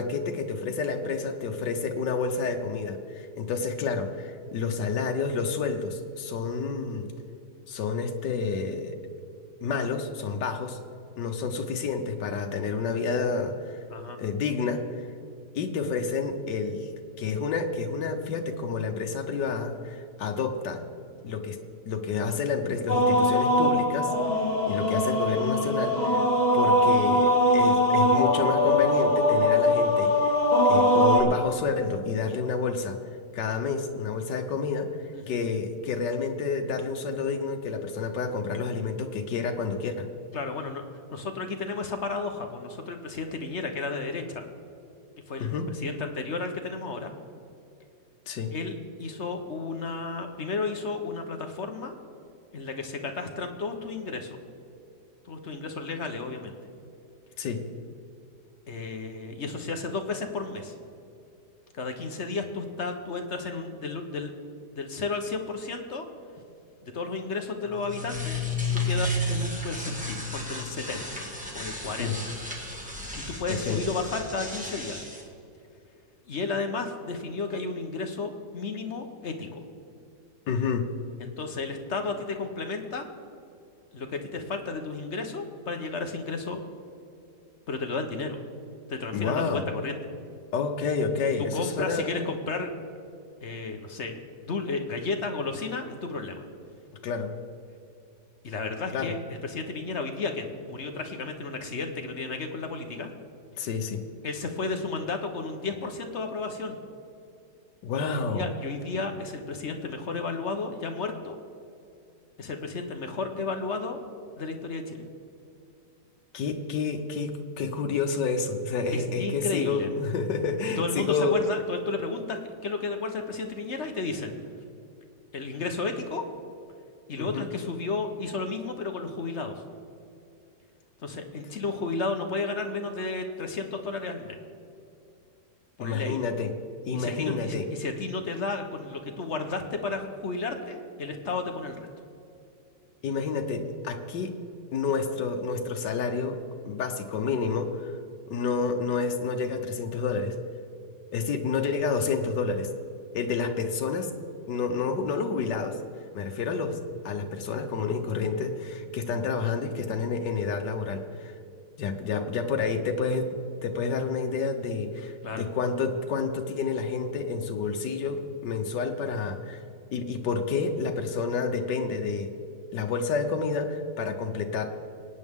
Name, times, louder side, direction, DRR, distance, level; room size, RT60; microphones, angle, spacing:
voice 1, 0.0-7.1 7.7-8.9 9.6-10.8 11.2-13.8 14.2-14.8 15.5-16.9 17.2-20.8 21.2-21.6 21.8-24.1 24.6-26.2 26.5-30.3 30.7-33.0 33.3-34.9 35.3-40.1 45.4-45.8 48.3-48.5 57.4-57.6 72.0-72.1 73.5-73.8 80.5-80.9 89.1-89.7 90.5-92.1 97.0-97.3 98.9-99.2 103.6-104.1 107.8-108.5 116.3-121.4 127.2-127.5 135.8-136.5 136.9-137.7 143.0-144.3 144.7-148.0 148.3-150.4 151.1-152.7 153.1-154.1 154.5-155.8 156.1-156.8 157.0-161.3 161.8-163.3 163.6-169.6 169.9-172.3 172.7-174.7, left 5 dB, 80° left, 4 dB, 1.5 m, -29 dB
sound 1, 22.9-31.2, left 1 dB, 25° left, 1.8 m, -22 dB
voice 2, 40.3-40.8 41.1-44.4 45.3-47.1 48.5-51.9 52.5-54.4 55.2-56.5 58.7-60.7 61.8-64.3 64.7-66.1 66.8-68.4 68.7-71.2 71.5-72.2 73.1-75.0 76.3-79.6 81.2-83.0 83.9-86.6 87.7-88.4 88.9-90.0 91.4-92.7 93.4-94.2 94.5-96.4 98.4-103.1 104.2-106.8 108.3-111.4 112.4-114.0 114.4-115.0 118.9-119.9 120.8-124.3 125.3-126.2 127.1-129.6 131.0-134.4 135.8-136.2 136.9-141.9 165.2-165.5, left 3 dB, 45° left, 5 dB, 1.1 m, -33 dB
sound 2, 67.7-75.2, left 2 dB, 5° right, 1.7 m, -32 dB
23.0 x 9.3 x 3.6 m, 2.5 s
omnidirectional pair, 1.8 m